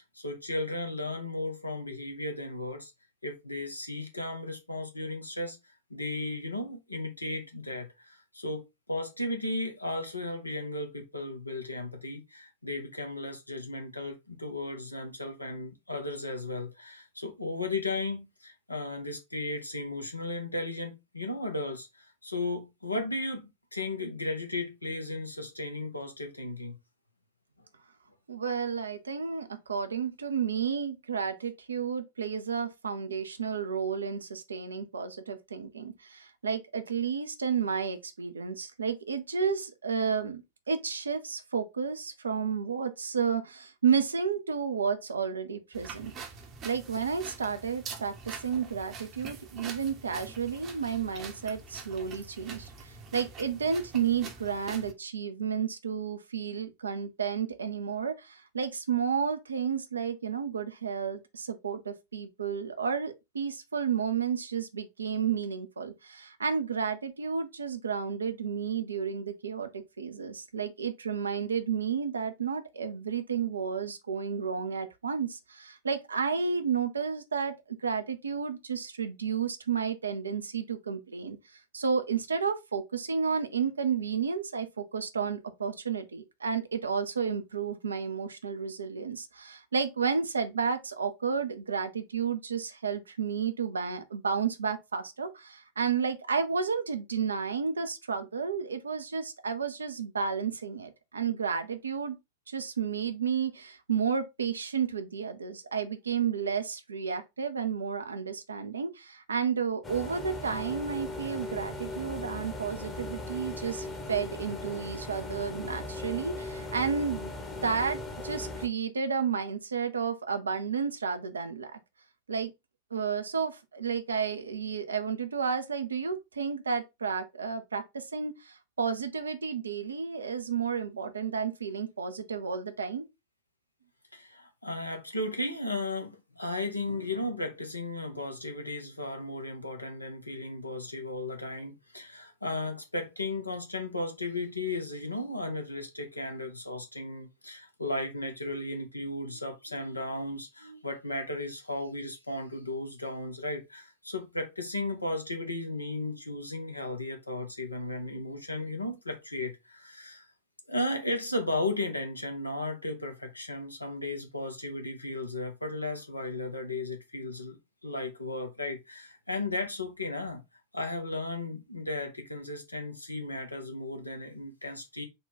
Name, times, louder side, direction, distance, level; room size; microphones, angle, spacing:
voice 1, 0.2-2.9 3.2-5.6 5.9-8.6 8.9-26.8 134.1-160.2 160.7-167.6 167.8-170.4 170.7-175.0, left 2 dB, 85° left, 0.9 m, -35 dB
voice 2, 28.3-46.1 46.6-81.4 81.7-102.2 102.5-117.3 117.6-121.8 122.3-122.5 122.9-133.1, right 6 dB, 75° right, 0.5 m, -32 dB
sound 1, 45.7-54.9, right 5 dB, 35° right, 0.8 m, -45 dB
sound 2, 109.8-118.7, left 2 dB, 15° left, 0.9 m, -38 dB
3.9 x 2.3 x 3.8 m
figure-of-eight pair, 90°, 0 cm